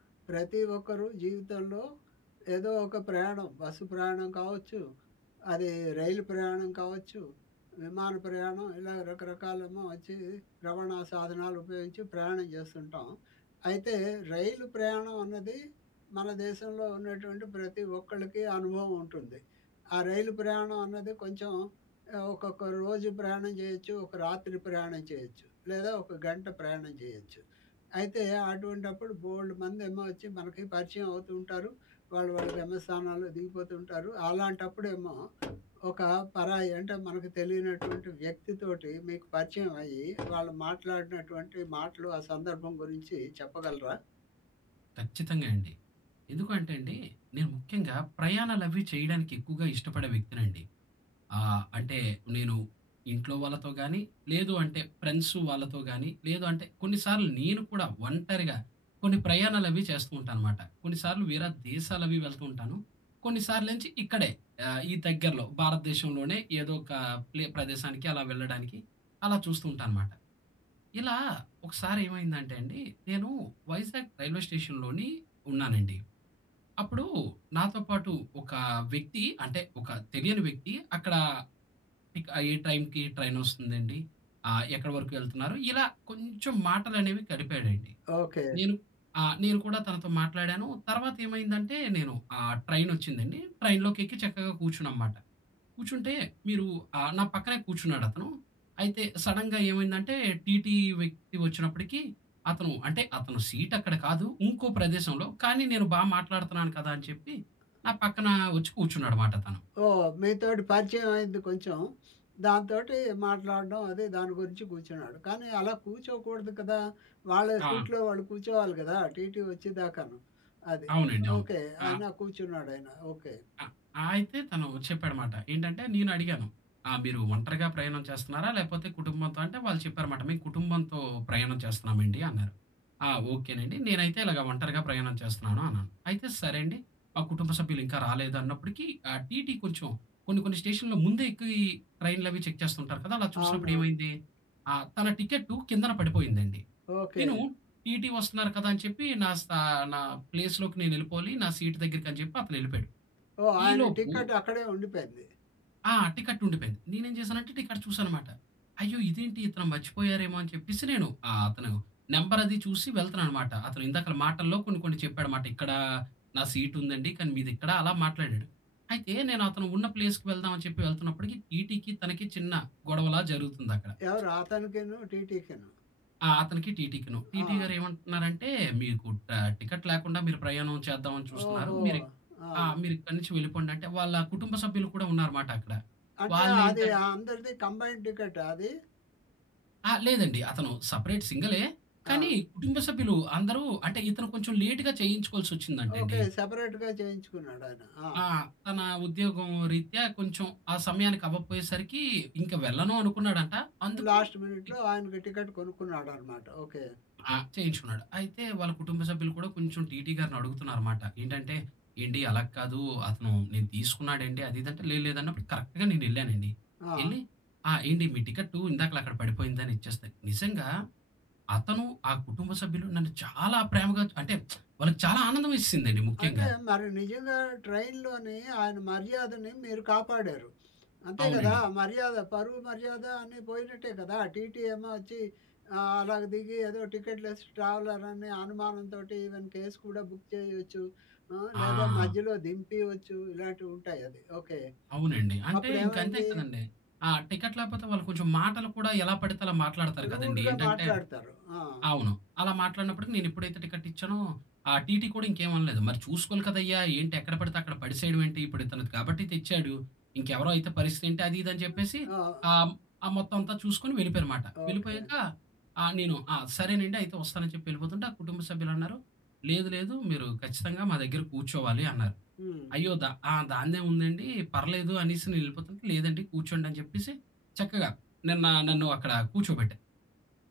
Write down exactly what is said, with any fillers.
ప్రతి ఒక్కరు జీవితంలో ఏదో ఒక ప్రయాణం బస్సు ప్రయాణం కావచ్చు, అది రైలు ప్రయాణం కావచ్చు, విమాన ప్రయాణం ఇలా రకరకాలేమో వచ్చి రవాణా సాధనాలు ఉపయోగించి ప్రయాణం చేస్తుంటాం. అయితే రైలు ప్రయాణం అన్నది మన దేశంలో ఉన్నటువంటి ప్రతి ఒక్కళ్ళకి అనుభవం ఉంటుంది. ఆ రైలు ప్రయాణం అన్నది కొంచెం ఆహ్, ఒక్కొక్క రోజు ప్రయాణం చేయొచ్చు, ఒక రాత్రి ప్రయాణం చేయొచ్చు, లేదా ఒక గంట ప్రయాణం చేయొచ్చు. అయితే అటువంటప్పుడు బోలెడు మందేమో వచ్చి మనకి పరిచయం అవుతూ ఉంటారు. వాళ్ళు వాళ్ళ గమ్యస్థానాల్లో దిగిపోతుంటారు. అలాంటప్పుడేమో ఒక పరాయి అంటే మనకు తెలియనటువంటి వ్యక్తితోటి మీకు పరిచయం అయ్యి, వాళ్ళు మాట్లాడినటువంటి మాటలు, ఆ సందర్భం గురించి చెప్పగలరా? ఖచ్చితంగా అండి. ఎందుకు అంటే అండి, నేను ముఖ్యంగా ప్రయాణాలవి చేయడానికి ఎక్కువగా ఇష్టపడే వ్యక్తినండి. ఆహ్, అంటే నేను ఇంట్లో వాళ్ళతో గాని, లేదు అంటే ఫ్రెండ్స్ వాళ్ళతో గాని, లేదు అంటే కొన్నిసార్లు నేను కూడా ఒంటరిగా కొన్ని ప్రయాణాలవి చేస్తూ ఉంటానన్నమాట. కొన్నిసార్లు వేరే దేశాలవి వెళ్తూ ఉంటాను. కొన్నిసార్లేంచి ఇక్కడే ఆహ్, ఈ దగ్గరలో భారతదేశంలోనే ఏదో ఒక ప్లే ప్రదేశానికి అలా వెళ్ళడానికి అలా చూస్తూ ఉంటానన్నమాట. ఇలా ఒకసారి ఏమైందంటే అండి, నేను వైజాగ్ రైల్వే స్టేషన్‌లోని ఉన్నానండి. అప్పుడు నాతో పాటు ఒక వ్యక్తి అంటే ఒక తెలియని వ్యక్తి అక్కడ ఇక ఏ టైంకి ట్రైనొస్తుందండి, ఆహ్, ఎక్కడి వరకు వెళ్తున్నారు, ఇలా కొంచెం మాటలనేవి కలిపాడండి. ఓకే. నేను ఆహ్, నేను కూడా తనతో మాట్లాడాను. తర్వాత ఏమైందంటే నేను ఆహ్, ట్రైనొచ్చిందండి. ట్రైన్‌లోకెక్కి చక్కగా కూర్చున్నానమాట. కూర్చుంటే మీరు ఆహ్, నా పక్కనే కూర్చున్నాడతను. అయితే సడెన్‌గా ఏమైందంటే టీటీ వ్యక్తి వచ్చినప్పటికి అతను అంటే అతను సీట్ అక్కడ కాదు. ఇంకో ప్రదేశంలో. కానీ నేను బా మాట్లాడుతున్నాను కదా! అని చెప్పి నా పక్కన వచ్చి కూర్చున్నాడమాట తను. ఓహ్! మీతోటి పరిచయం అయింది కొంచెం. దాంతోటి మాట్లాడడం అది దాని గురించి కూర్చున్నాడు. కానీ అలా కూర్చోకూడదు కదా! వాళ్ళ ఆ! సీట్‌లో వాళ్ళు కూర్చోవాలి కదా! టీటీ వచ్చేదాకాను. అది. అవునండి. అవును. ఓకే. ఆ! ఆయన కూర్చున్నాడాయన. ఓకే. ఆ! అయితే తను చెప్పాడమాట. ఏంటంటే నేను అడిగాను. "ఆ! మీరు ఒంటరిగా ప్రయాణం చేస్తున్నారా? లేకపోతే కుటుంబంతో" అంటే వాళ్ళు చెప్పారన్నమాట. "మేము కుటుంబంతో ప్రయాణం చేస్తున్నామండి" అన్నారు. "ఆ! ఓకేనండి. నేనైతే ఇలాగ ఒంటరిగా ప్రయాణం చేస్తున్నాను" అన్నాను. అయితే సరే అండి. మా కుటుంబ సభ్యులు ఇంకా రాలేదు అన్నప్పటికి ఆహ్, టీటీ కొంచెం కొన్ని కొన్ని స్టేషన్‌లో ముందే ఎక్కి ట్రైన్‌లవి చెక్ చేస్తుంటారు కదా! అలా చూసినప్పుడు అవును. ఏమైంది, ఆహ్, తన టికెట్టు కిందన పడిపోయిందండి. ఓకే. నేను టీటీ వస్తున్నారు కదా! అని చెప్పి నా స్థా నా ప్లేస్‌లోకి నేనెళ్ళిపోవాలి. నా సీట్ దగ్గరికని చెప్పి అతనెళ్ళిపోయాడు. ఓహ్! ఆయన ఈలోపు టికెట్ అక్కడే ఉండిపోయింది. ఆ! టికెట్ ఉండిపోయింది. నేనేం చేశానంటే టికెట్ చూసానమాట. అయ్యో! ఇదేంటి ఇతను మర్చిపోయారేమో అని చెప్పేసి నేను ఆహ్, అతను నంబర్ అది చూసి వెళ్తున్నాననమాట. అతను ఇందాకల మాటల్లో కొన్ని కొన్ని చెప్పాడమాట. ఇక్కడ నా సీట్ ఉందండి. కానీ మీదిక్కడ అలా మాట్లాడాడు. అయితే నేను అతను ఉన్న ప్లేస్‌కి వెళ్దాం అని చెప్పి వెళ్తున్నప్పటికి టీటీకి తనకి చిన్న గొడవలా జరుగుతుందక్కడ. ఎవరు అతనికిను, టీటీకిను. ఆ! అతనికి టీటీకిను. టీటీ ఆ! గారు ఏమంటున్నారంటే, "మీకు ట టికెట్ లేకుండా మీరు ప్రయాణం చేద్దామని చూస్తున్నారు. ఓహో! మీరు ఆ! ఆ! మీరు ఇక్కడి నుంచి వెళ్ళిపోండి" అంటే వాళ్ళ కుటుంబ సభ్యులు కూడా ఉన్నారన్నమాట అక్కడ. అంటే అది వాళ్ళేంటంటే అందరిది కంబైన్డ్ టికెటా అది? ఆ! లేదండి. అతను సెపరేట్ సింగిలే. ఆ! కానీ కుటుంబ సభ్యులు అందరూ అంటే ఇతను కొంచెం లేట్‌గా చేయించుకోవాల్సొచ్చిందంటండి. ఓకే. సెపరేట్‌గా చేయించుకున్నాడాయన. ఆ! ఆ! తన ఉద్యోగం రీత్యా కొంచెం ఆ సమయానికి అవ్వకపోయేసరికి ఇంక వెళ్ళను అనుకున్నాడంట. అందుకు లాస్ట్ మినిట్‌లో ఆయనకి టికెట్ కొనుక్కున్నాడనమాట. ఓకే. ఆ! చేయించుకున్నాడు. అయితే వాళ్ళ కుటుంబ సభ్యులు కూడా కొంచెం టీటీ గారిని అడుగుతున్నారన్నమాట. ఏంటంటే, "ఏండి అలా కాదు అతను నేను తీసుకున్నాడండి" అది ఇది అంటే, "లేదు లేదు" అన్నప్పుడు కరెక్ట్‌గా నేనెళ్ళానండి. ఆ! ఎళ్లి, "ఆ! ఏండి మీ టికెట్టు ఇందాకల అక్కడ పడిపోయిందని" ఇచ్చేస్తే నిజంగా అతను, ఆ కుటుంబ సభ్యులు నన్ను చాలా ప్రేమగా అంటే వాళ్ళకి చాలా ఆనందం వేసేసిందండి అంటే ముఖ్యంగా. మరి నిజంగా ట్రైన్‌లోని ఆయన మర్యాదని మీరు కాపాడారు. అంతే గదా! అవునండి. మర్యాద, పరువు మర్యాద అన్నీ పోయినట్టే కదా! టీటీ ఏమో వచ్చి ఆహ్, అలాగ దిగి ఏదో టికెట్‌లెస్ ట్రావెలర్ అని అనుమానంతోటి ఈవెన్ కేస్ కూడా బుక్ చేయొచ్చు. ఆ! లేదా ఆ! మధ్యలో దింపియొచ్చు. ఇలాంటివి ఉంటాయి అది. ఓకే. అవునండి. అంటే ఇంక అంతే అప్పుడేమైంది? కదండీ. ఆ! టికెట్ లేకపోతే వాళ్ళు కొంచెం మాటలు కూడా ఎలా పడితే అలా మాట్లాడతారు కదండీ. రూడ్‌గా ఏంటంటే మాట్లాడతారు. ఆ! అవును. అలా మాట్లాడినప్పటికి నేనెప్పుడైతే టికెట్ ఇచ్చానో, ఆ టీటీ కూడా ఇంకేమనలేదు. "మరి చూసుకోవాలి కదయ్యా! ఏంటి ఎక్కడ పడితే అక్కడ పడేసేయడం ఏంటి? ఇప్పుడు ఇతను కాబట్టి తెచ్చాడు. ఇంకెవరో అయితే పరిస్థితి ఏంటి?" అది ఇది అని చెప్పేసి ఆ! ఆహ్, ఆ మొత్తం అంతా చూసుకొని వెళ్ళిపోయారమాట. ఓకే. వెళ్ళిపోయాక ఆహ్, నేను "ఆ! సరేనండి అయితే వస్తానని" చెప్పి వెళ్ళిపోతుంటే ఆ కుటుంబ సభ్యులన్నారు, "లేదు లేదు మీరు ఖచ్చితంగా మా దగ్గర కూర్చోవాలి" అన్నారు. హ్మ్. అయ్యో! దా ఆ! దానిదేముందండి పర్లేదు అనేసి నేనెళ్ళిపోతుంటే, "లేదండి కూర్చోండి" అని చెప్పేసి చక్కగా నిన్న నన్ను అక్కడ కూర్చోబెట్టారు.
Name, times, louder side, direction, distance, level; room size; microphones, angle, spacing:
voice 1, 0.3-1.9 2.5-4.9 5.4-7.3 7.7-13.2 13.6-15.7 16.1-19.4 19.9-21.7 22.1-27.4 27.9-31.7 32.1-35.3 35.8-44.0 88.1-88.6 109.8-111.9 112.4-116.9 117.2-120.2 120.6-120.9 121.3-123.4 143.3-143.9 146.9-147.4 153.4-155.3 174.0-175.7 177.3-177.7 181.3-182.1 182.4-182.7 186.2-188.8 192.1-192.3 195.9-198.3 203.9-207.0 211.3-211.5 216.8-217.2 226.2-230.5 231.0-235.3 235.7-240.9 241.3-244.7 245.5-246.4 250.0-251.8 262.0-262.4 264.6-265.1 272.4-272.7, left 5 dB, 80° left, 0.5 m, -33 dB
sound 1, 31.4-31.5 32.3-32.7 33.2-33.5 35.4-35.8 36.4-36.8 37.8-38.2 38.9-39.0 40.1-40.6 41.6-41.7 42.1-42.2 42.6-43.7, left 2 dB, 15° left, 0.7 m, -42 dB
voice 2, 45.0-45.7 46.3-50.6 51.3-52.6 53.1-58.6 59.0-62.8 63.2-64.3 64.6-68.8 69.2-70.1 70.9-75.2 75.5-76.0 76.8-81.4 82.3-84.0 84.4-87.8 88.5-88.7 89.1-95.1 95.8-98.4 98.8-102.1 102.4-107.4 107.8-109.6 117.6-117.8 120.9-121.4 121.8-122.0 123.6-123.7 123.9-126.5 126.8-132.5 133.0-136.8 137.1-139.9 140.3-144.2 144.7-146.6 147.2-147.5 147.9-152.8 153.6-154.2 155.8-158.3 158.8-161.8 162.1-166.0 166.3-168.5 168.9-173.9 176.2-182.0 182.5-185.8 186.3-187.0 189.8-191.7 192.1-196.2 198.1-204.2 207.2-211.6 212.0-216.5 217.0-217.2 217.6-220.0 220.2-220.9 221.5-226.5 231.2-231.6 241.5-242.1 244.9-246.7 247.0-250.9 251.8-254.4 254.6-259.8 260.1-262.1 262.4-262.7 263.0-264.4 264.7-265.3 265.8-269.0 269.4-272.1 272.7-277.2 277.6-277.9 278.2-279.7, right 2 dB, 80° right, 0.6 m, -31 dB
2.1 x 2.1 x 3.2 m
head